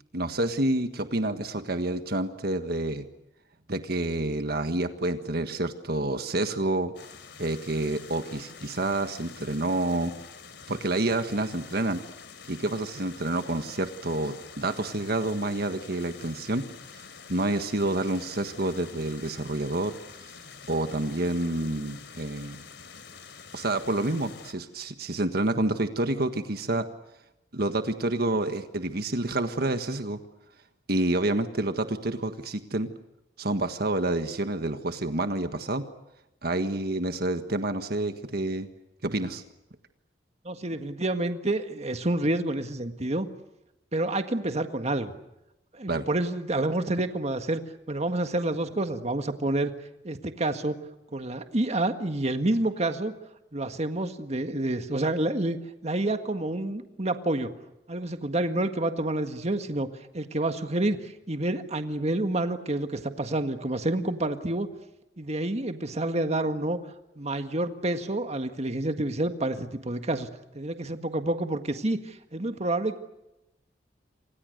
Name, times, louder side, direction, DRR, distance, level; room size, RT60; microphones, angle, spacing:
voice 1, 0.1-3.1 3.7-6.9 7.4-10.1 10.7-12.0 12.5-16.6 17.3-20.0 20.7-22.6 23.5-26.9 27.5-30.2 30.9-32.9 33.4-35.8 36.4-38.7 39.0-39.4 45.9-46.0, right 2 dB, 60° right, 8 dB, 1.6 m, -28 dB
sound 1, 6.9-24.5, left 6 dB, 75° left, 3.6 m, -47 dB
voice 2, 40.5-43.3 43.9-45.1 45.7-47.6 47.9-49.7 50.0-50.8 51.1-53.1 53.5-55.6 55.8-57.5 57.9-59.9 60.1-64.7 65.2-66.8 67.2-70.3 70.5-73.0, right 1 dB, 40° right, 7 dB, 1.8 m, -28 dB
29.0 x 26.5 x 6.7 m, 0.91 s
head